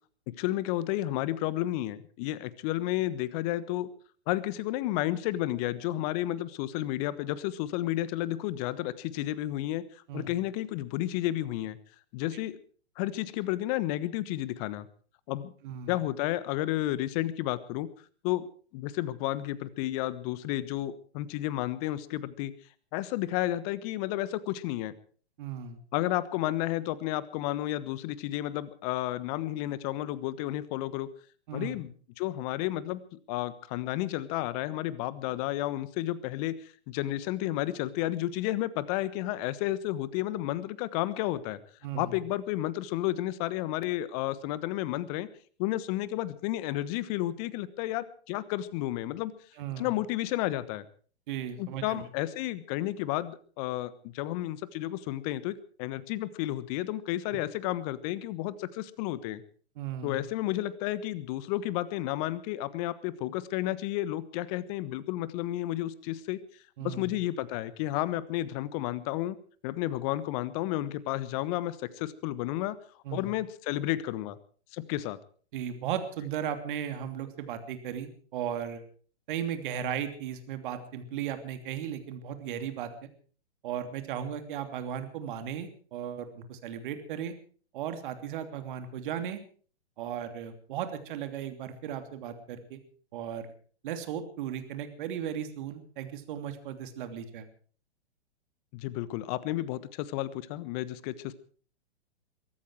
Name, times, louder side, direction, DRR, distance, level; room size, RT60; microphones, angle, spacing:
voice 1, 0.3-3.9 4.3-9.8 10.1-11.8 12.1-12.6 13.0-14.9 15.3-15.5 15.9-17.9 18.2-18.5 18.7-22.5 22.9-24.9 25.9-31.1 31.5-41.6 41.9-45.3 45.6-49.3 49.8-50.8 51.6-59.4 60.0-66.4 66.8-69.4 69.6-72.8 73.1-74.4 74.7-75.2 98.7-101.3, left 15 dB, 35° left, 17 dB, 1.3 m, -32 dB
voice 2, 25.4-25.8 31.5-31.8 41.8-42.2 49.6-49.9 51.3-52.0 59.8-60.2 66.8-67.1 73.0-73.3 75.5-78.8 79.3-83.1 83.6-87.3 87.7-89.4 90.0-92.8 93.1-93.5 93.8-97.5, right 9 dB, 50° right, 8 dB, 3.0 m, -36 dB
23.0 x 13.5 x 4.7 m, 0.44 s
figure-of-eight pair, 120°, 33 cm